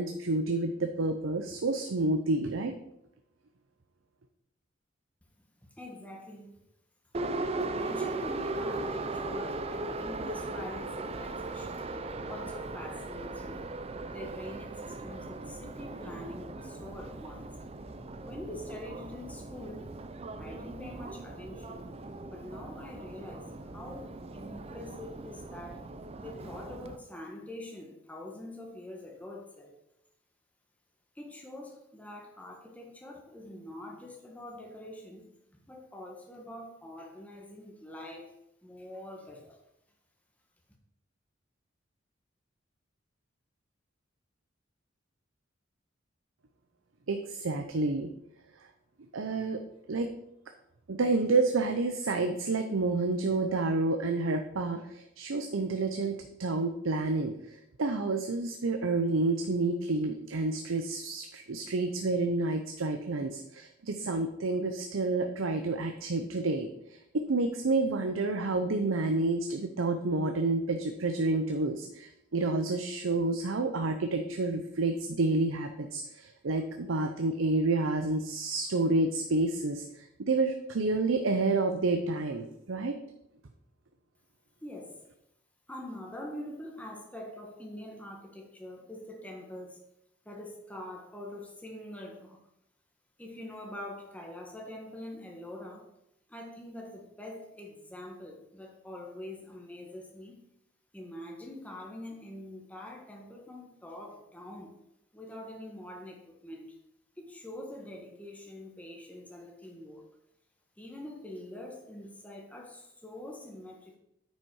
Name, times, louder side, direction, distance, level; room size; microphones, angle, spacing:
voice 1, 0.0-2.7 47.1-48.1 49.1-50.1 50.9-83.0, right 3 dB, 85° right, 0.7 m, -29 dB
voice 2, 5.8-6.5 7.7-11.9 12.3-13.6 14.1-17.5 18.2-19.8 20.4-21.8 22.3-25.8 26.2-29.7 31.2-35.3 35.7-39.6 84.6-85.0 85.7-89.8 90.2-92.4 93.2-95.9 96.3-100.5 100.9-104.7 105.1-106.7 107.2-110.0 110.8-114.0, left 1 dB, 5° left, 1.3 m, -44 dB
Subway metro underground, 7.1-27.0, right 2 dB, 30° right, 0.5 m, -38 dB
9.1 x 5.4 x 4.7 m
head